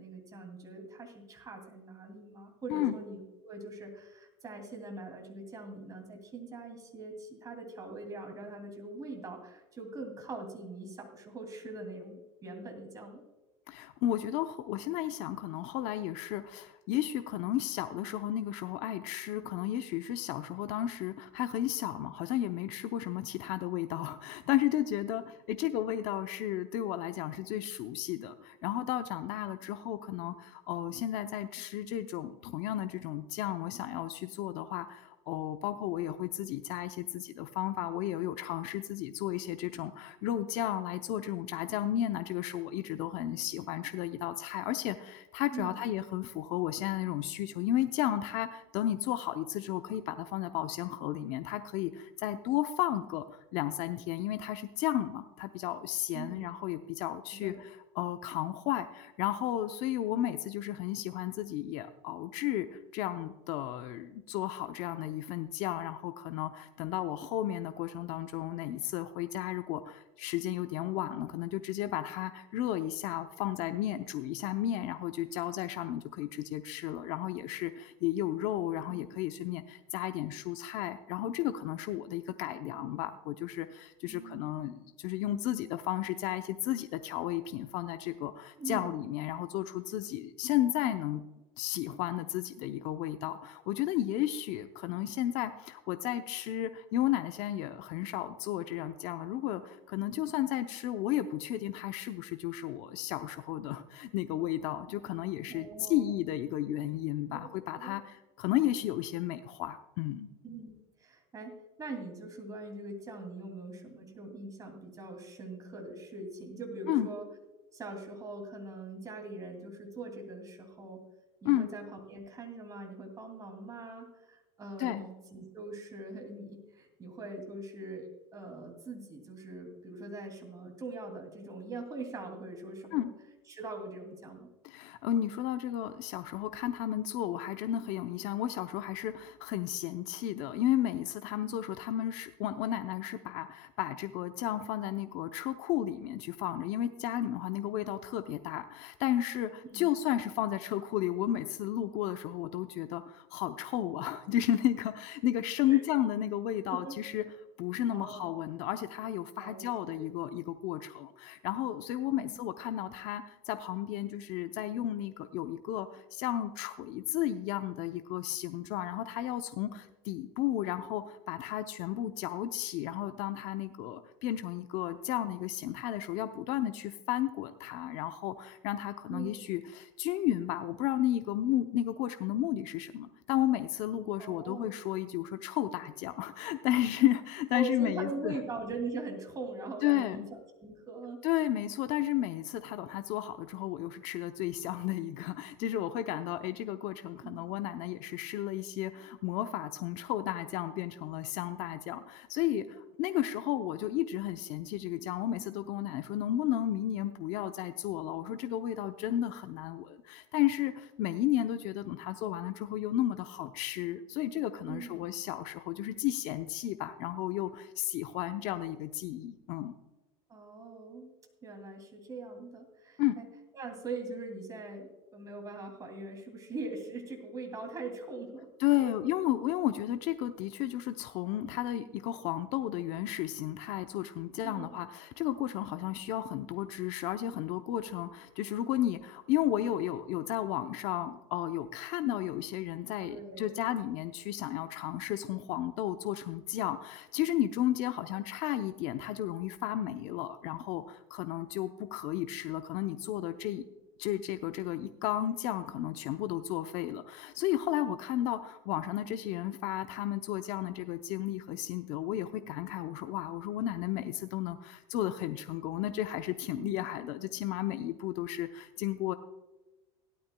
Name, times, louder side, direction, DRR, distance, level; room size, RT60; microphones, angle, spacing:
voice 1, 0.0-13.2 45.5-45.8 56.1-56.4 57.3-57.6 78.9-79.0 82.5-82.9 84.1-84.5 88.6-88.9 105.5-106.1 107.3-108.0 110.4-110.7 111.0-117.2 117.7-121.0 121.4-133.1 133.5-134.5 149.7-149.9 155.6-155.8 156.7-157.0 157.9-158.3 159.4-160.0 162.2-162.4 179.1-179.3 184.2-184.7 187.5-191.2 197.2-197.5 202.7-202.8 214.7-215.0 220.3-221.1 221.4-223.2 223.5-228.5 228.7-228.9 234.4-234.8 243.0-243.5 266.5-266.9, right 3 dB, 25° right, 4 dB, 2.6 m, -42 dB
voice 2, 13.7-91.2 91.6-110.3 116.9-117.1 121.4-121.7 124.8-125.0 132.9-133.1 134.6-157.2 157.6-188.4 189.8-190.3 191.2-219.7 223.0-223.2 228.6-253.6 254.0-269.1, left 13 dB, 60° left, 9 dB, 0.6 m, -33 dB
17.0 x 12.0 x 2.2 m, 1.1 s
supercardioid pair, 125°, 14 cm